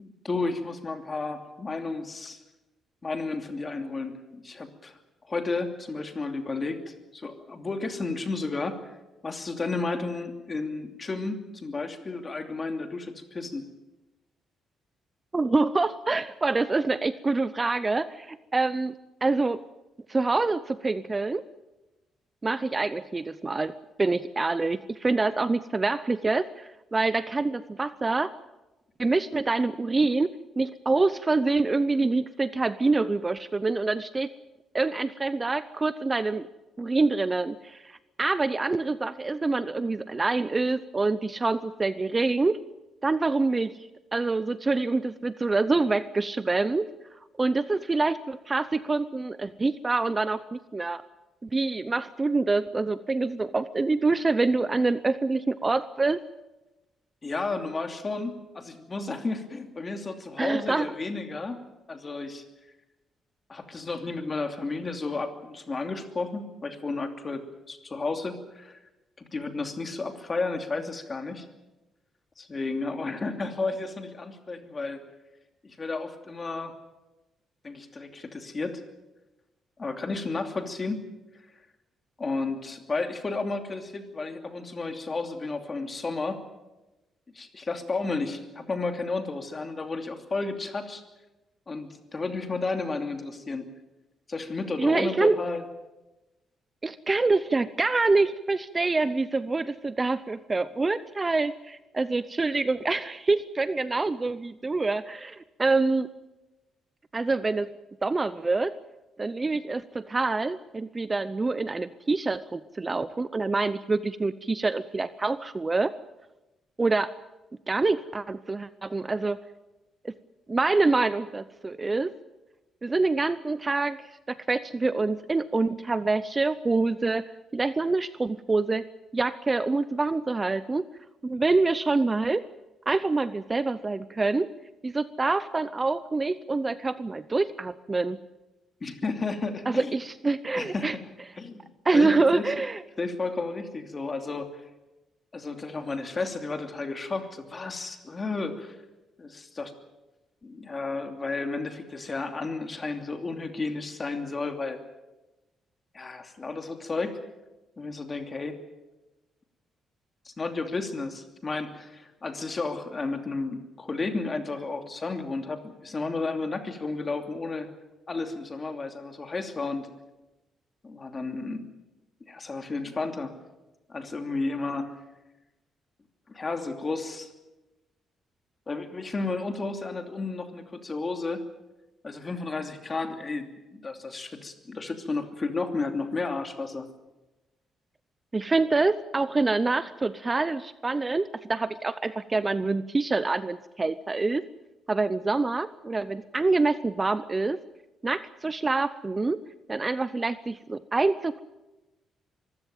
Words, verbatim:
Du, ich muss mal ein paar Meinungs Meinungen von dir einholen. Ich habe heute zum Beispiel mal überlegt, so, obwohl gestern im Gym sogar, was ist so deine Meinung im Gym zum Beispiel oder allgemein in der Dusche zu pissen? Boah, das ist eine echt gute Frage. Ähm, also zu Hause zu pinkeln mache ich eigentlich jedes Mal, bin ich ehrlich. Ich finde, da ist auch nichts Verwerfliches, weil da kann das Wasser gemischt mit deinem Urin nicht aus Versehen irgendwie in die nächste Kabine rüberschwimmen und dann steht irgendein Fremder kurz in deinem Urin drinnen. Aber die andere Sache ist, wenn man irgendwie so allein ist und die Chance ist sehr gering, dann warum nicht? Also so, Entschuldigung, das wird so oder so weggeschwemmt und das ist vielleicht für ein paar Sekunden riechbar und dann auch nicht mehr. Wie machst du denn das? Also pinkelst du oft in die Dusche, wenn du an einem öffentlichen Ort bist? Ja, normal schon. Also ich muss sagen, bei mir ist es zu Hause eher weniger. Also ich habe das noch nie mit meiner Familie so ab und zu mal angesprochen, weil ich wohne aktuell so zu Hause. Ich glaube, die würden das nicht so abfeiern, ich weiß es gar nicht. Deswegen aber wollte ich das noch nicht ansprechen, weil ich werde oft immer, denke ich, direkt kritisiert. Aber kann ich schon nachvollziehen. Und weil ich wurde auch mal kritisiert, weil ich ab und zu mal, wenn ich zu Hause bin, auch vor allem im Sommer, ich, ich lasse baumeln, ich habe noch mal keine Unterhose an und da wurde ich auch voll gejudged. Und da würde mich mal deine Meinung interessieren. Zum Beispiel mit oder Ja, ohne ich kann, Pokal. ich kann das ja gar nicht verstehen. Wieso wurdest du dafür verurteilt? Also Entschuldigung, ich bin genauso wie du. Ähm, also wenn es Sommer wird, dann liebe ich es total, entweder nur in einem T-Shirt rumzulaufen und dann meine ich wirklich nur T-Shirt und vielleicht Hausschuhe oder gar nichts anzuhaben. Also ist, meine Meinung dazu ist, wir sind den ganzen Tag, da quetschen wir uns in Unterwäsche, Hose, vielleicht noch eine Strumpfhose, Jacke, um uns warm zu halten. Und wenn wir schon mal einfach mal wir selber sein können, wieso darf dann auch nicht unser Körper mal durchatmen? Also ich, also, Sehe ich vollkommen richtig so. Also, also das auch meine Schwester, die war total geschockt. So, was? Äh, Das ist doch, ja, weil im Endeffekt das ja anscheinend so unhygienisch sein soll, weil, ja, es ist lauter so Zeug. Und ich so denke, hey, it's not your business. Ich meine, als ich auch äh, mit einem Kollegen einfach auch zusammen gewohnt habe, ist normal einfach nackig rumgelaufen, ohne alles im Sommer, weil es einfach so heiß war und war dann, ja, es war viel entspannter, als irgendwie immer, ja, so groß. Weil ich finde, meine Unterhose an hat unten noch eine kurze Hose, also fünfunddreißig Grad, ey, das, das schwitzt, da schwitzt man noch gefühlt noch mehr, hat noch mehr Arschwasser. Ich finde es auch in der Nacht total entspannend. Also da habe ich auch einfach gerne mal nur ein T-Shirt an, wenn es kälter ist. Aber im Sommer oder wenn es angemessen warm ist, nackt zu schlafen, dann einfach vielleicht sich so einzukuscheln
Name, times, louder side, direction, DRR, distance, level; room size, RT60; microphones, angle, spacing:
voice 1, 0.0-2.4 3.0-5.0 5.2-8.9 9.2-13.7 57.2-61.6 61.9-62.4 63.5-67.4 67.7-68.8 69.2-71.5 72.4-75.0 75.6-76.8 77.6-78.8 79.8-81.0 82.2-86.4 87.3-91.0 91.7-93.7 94.3-95.6 138.8-139.9 140.6-141.1 141.4-141.6 141.9-142.5 143.0-144.5 145.3-148.8 149.2-149.7 150.4-154.8 155.9-157.2 157.8-158.6 160.2-167.7 168.1-169.9 170.8-171.7 172.3-173.4 173.9-174.9 176.3-177.3 178.7-181.4 182.0-186.9, left 3 dB, 25° left, 6 dB, 2.8 m, -32 dB
voice 2, 15.3-18.9 19.2-19.6 20.1-21.5 22.4-28.3 29.0-30.3 30.6-34.3 34.7-36.5 36.8-42.6 43.0-43.8 44.1-46.9 47.4-51.0 51.4-56.2 60.4-60.9 94.8-95.4 96.8-106.1 107.1-107.7 108.0-108.7 109.2-115.9 116.8-117.1 117.7-119.4 120.0-120.1 120.5-122.1 122.8-128.8 129.1-130.8 131.2-132.4 132.9-134.5 134.8-138.2 139.7-141.0 141.8-142.8 188.3-194.4 194.9-197.6 198.0-201.4, right 3 dB, 20° right, 14 dB, 0.7 m, -26 dB
24.0 x 15.5 x 9.1 m, 1.0 s
cardioid pair, 130°, 0 cm